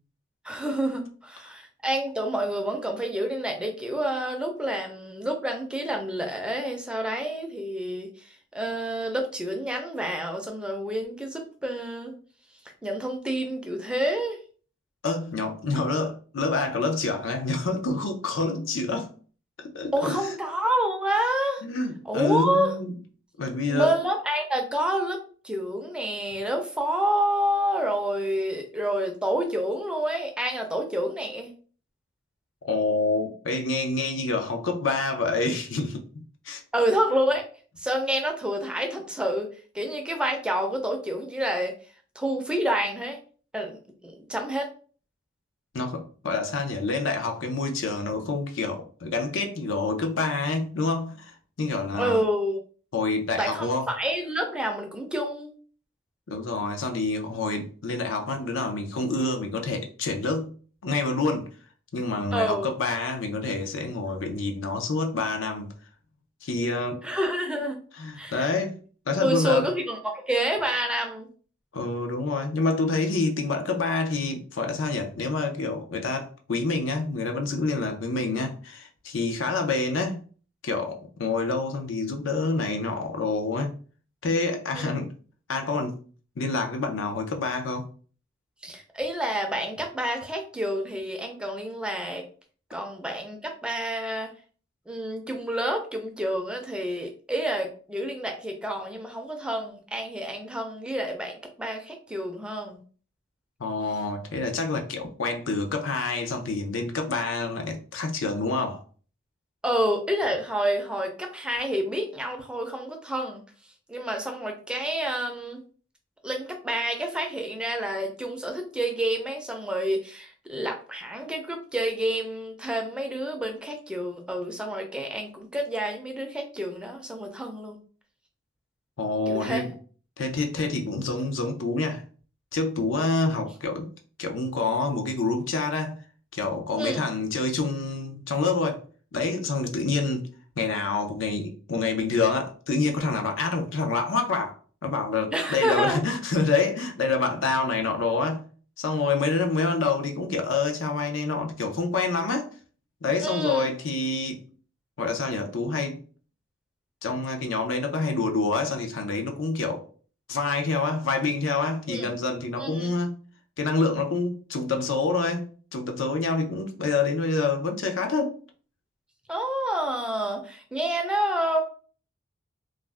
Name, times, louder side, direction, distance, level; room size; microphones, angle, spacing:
voice 1, 0.4-12.1 12.8-14.4 19.9-21.6 22.1-22.7 23.7-25.2 25.4-31.5 36.7-37.4 37.8-39.5 39.7-41.7 42.2-43.2 43.5-43.8 44.0-44.7 52.0-52.6 53.4-55.5 62.3-62.7 67.0-67.8 68.1-68.5 69.2-71.3 84.7-84.9 88.6-92.2 92.7-94.3 94.9-102.8 109.6-113.4 113.9-115.6 116.2-127.8 129.3-129.6 136.8-137.0 145.3-146.0 153.2-153.7 161.9-162.1 162.6-162.9 169.3-171.6, equal, 5° right, 0.4 m, -28 dB
voice 2, 15.0-19.1 19.6-20.3 21.6-22.9 23.4-23.9 32.6-36.6 45.7-52.2 52.9-53.9 56.3-60.6 60.8-61.5 61.9-65.7 66.4-67.0 68.0-68.8 69.1-69.7 71.7-80.2 80.6-83.7 84.2-85.1 85.5-86.0 86.4-87.9 103.6-108.8 129.0-129.7 130.2-132.0 132.5-133.9 134.2-136.0 136.3-138.8 139.1-140.3 140.6-144.5 144.8-148.4 148.8-152.5 153.0-154.4 155.0-156.0 157.0-159.8 160.3-163.1 163.6-168.4, left 3 dB, 85° left, 0.5 m, -27 dB
2.4 x 2.1 x 3.3 m
head